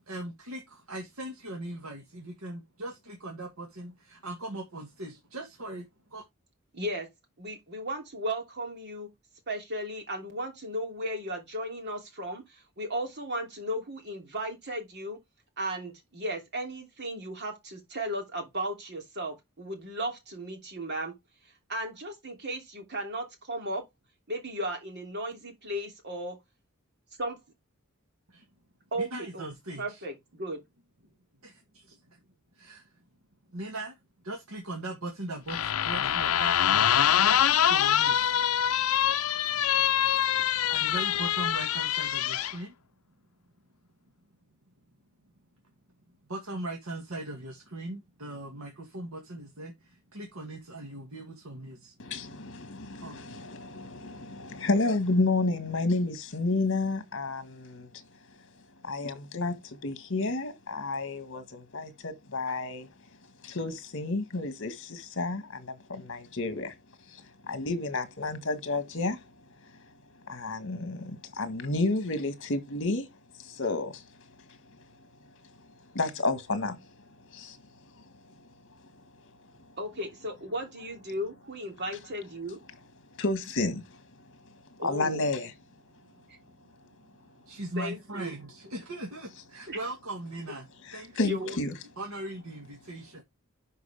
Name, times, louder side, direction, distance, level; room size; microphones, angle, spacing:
voice 1, 0.1-6.2 28.3-28.5 29.0-30.0 31.4-32.2 32.5-32.9 33.5-37.3 37.6-38.4 40.7-42.7 46.3-51.9 53.0-53.2 86.0-86.3 86.7-91.6 92.0-93.2, right 1 dB, 75° right, 2.0 m, -40 dB
voice 2, 6.7-7.1 7.4-9.1 9.5-15.2 15.6-21.1 21.7-23.8 24.3-26.4 27.2-27.4 28.9-29.5 29.8-30.6 79.8-82.6 84.8-85.2 87.8-88.4 89.7-89.8 91.2-91.6, right 1 dB, 50° right, 3.0 m, -35 dB
sound 1, 35.5-42.5, left 10 dB, 85° left, 0.6 m, -25 dB
voice 3, 52.0-58.0 58.8-62.9 63.4-66.7 67.1-69.2 70.3-73.1 73.4-74.0 75.9-76.9 77.1-77.6 83.2-84.0 84.8-85.5 91.2-91.7, left 2 dB, 60° left, 1.7 m, -31 dB
11.5 x 4.7 x 3.5 m
head